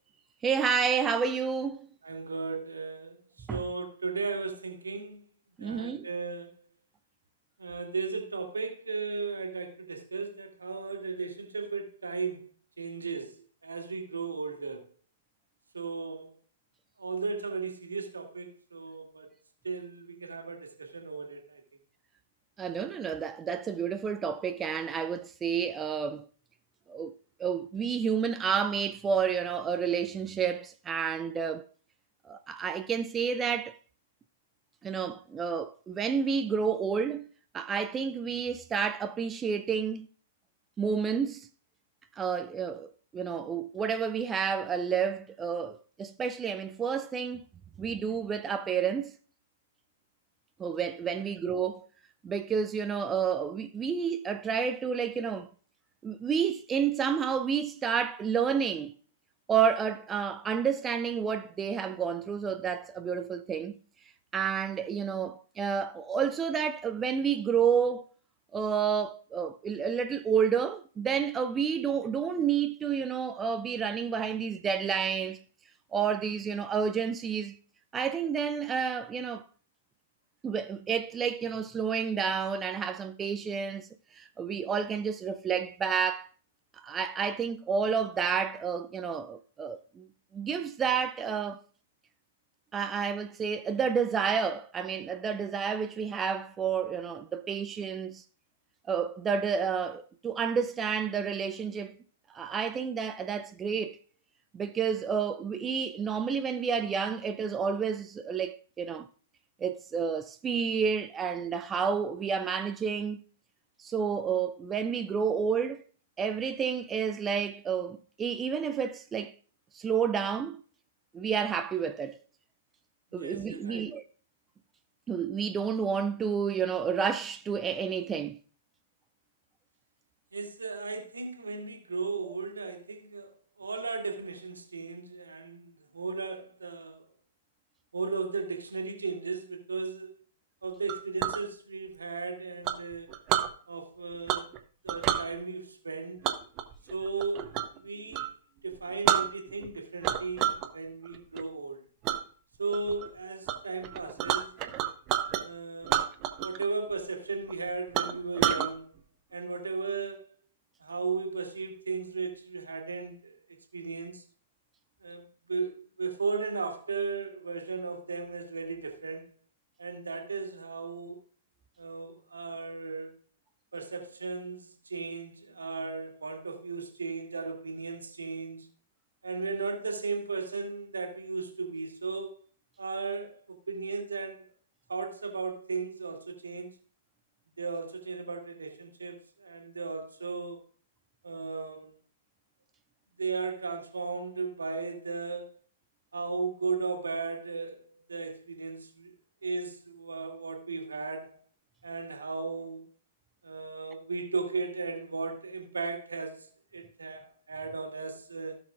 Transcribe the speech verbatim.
Hey, hi, how are you? I'm good. Uh, so today I was thinking, and Mm-hmm. uh, uh, there's a topic uh, I'd like to discuss that how our relationship with time changes as we grow older. So, although it's a very serious topic, so but still we can have a discussion over it, I think. Uh, no, no, no. That, that's a beautiful topic, and I would say um, uh, uh, we human are made for you know uh, relationships, and uh, uh, I I can say that you know uh, when we grow old, I I think we start appreciating moments, uh, uh, you know whatever we have uh, lived. Uh, especially, I mean, first thing we do with our parents uh, when when we grow, because you know uh, we we uh, try to, like, you know we in somehow we start learning or uh, uh, understanding what they have gone through, so that's a beautiful thing. And you know uh, also that when we grow uh, uh, a little older, then uh, we don't don't need to you know uh, be running behind these deadlines or these you know urgencies. I think then uh, you know w- it's like, you know slowing down and have some patience. We all can just reflect back. I, I think all of that uh, you know uh, gives that uh, I, I would say the desire, I mean the desire which we have for you know the patience, uh, the the, uh, to understand the relationship. I think that that's great, because uh, we normally, when we are young, it is always like, you know it's uh, speed and how we are managing. So uh, when we grow old, everything is like, uh, e- even if it's like slow down, we are happy with it. we, Yes, yes, I we we don't want to you know rush to a- anything. Yes, uh, I think when we grow old, I think uh, all our definitions change, and whole our, the whole of the dictionary changes because of the experiences we've had and uh, of uh, the time we've spent. So we define everything differently when we grow old. So as time passes, uh, whatever perception we had when we were young and whatever how we perceived things which we hadn't experienced, uh, be- before and after version of them is very different, and that is how uh, our perceptions change, our point of views change, our opinions change, and we're not the same person that we used to be. So our opinions and thoughts about things also change. They also change about relationships, and they also um, they are transformed by the how good or bad uh, the experience is, wha- what we've had, and how uh, we took it, and what impact has it ha- had on us, uh,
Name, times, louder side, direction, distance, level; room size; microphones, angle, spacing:
voice 1, 0.4-1.9 3.5-3.6 5.6-6.1 22.6-26.3 26.9-27.1 27.4-31.7 32.3-33.8 34.8-37.3 37.5-40.1 40.8-41.5 42.2-47.4 47.8-49.2 50.6-51.9 52.2-55.5 56.0-58.9 59.5-63.8 64.3-68.1 68.5-75.4 75.9-77.6 77.9-79.4 80.4-83.9 84.1-86.3 86.8-90.1 90.3-91.6 92.7-98.2 98.9-102.0 102.3-104.0 104.5-109.0 109.6-113.2 113.8-115.8 116.2-119.3 119.7-120.6 121.1-122.2 123.1-124.0 125.1-128.4 132.2-132.3, right 6 dB, 20° right, 0.4 m, -30 dB
voice 2, 2.0-5.2 5.6-6.5 7.6-12.5 12.8-14.9 15.7-16.4 17.0-19.3 19.6-21.6 51.1-51.2 123.1-123.9 130.3-133.3 133.6-137.1 137.9-140.1 140.6-143.1 143.7-144.5 144.8-146.2 146.9-147.5 147.8-148.3 148.6-151.8 152.6-154.5 155.4-156.0 156.4-158.9 159.3-160.3 160.8-164.2 165.0-169.3 169.8-171.2 171.8-173.1 173.7-178.7 179.2-182.4 182.8-184.5 184.9-186.8 187.6-190.6 191.2-192.0 193.2-195.5 196.1-197.8 198.1-199.1 199.4-201.4 201.8-202.8 203.4-208.6, right 4 dB, 75° right, 1.8 m, -35 dB
Chink clink, 140.9-141.4 142.6-143.5 144.3-144.6 144.9-145.2 146.2-147.8 148.1-148.3 148.7-148.8 149.0-149.7 150.0-150.7 151.1-151.4 152.0-152.2 152.7-153.1 153.5-153.6 153.8-155.4 155.8-156.6 156.9-157.0 157.5-157.6 157.9-158.7, right 12 dB, 35° right, 0.9 m, -29 dB
16.0 x 6.1 x 2.5 m
figure-of-eight pair, 110°, 0 cm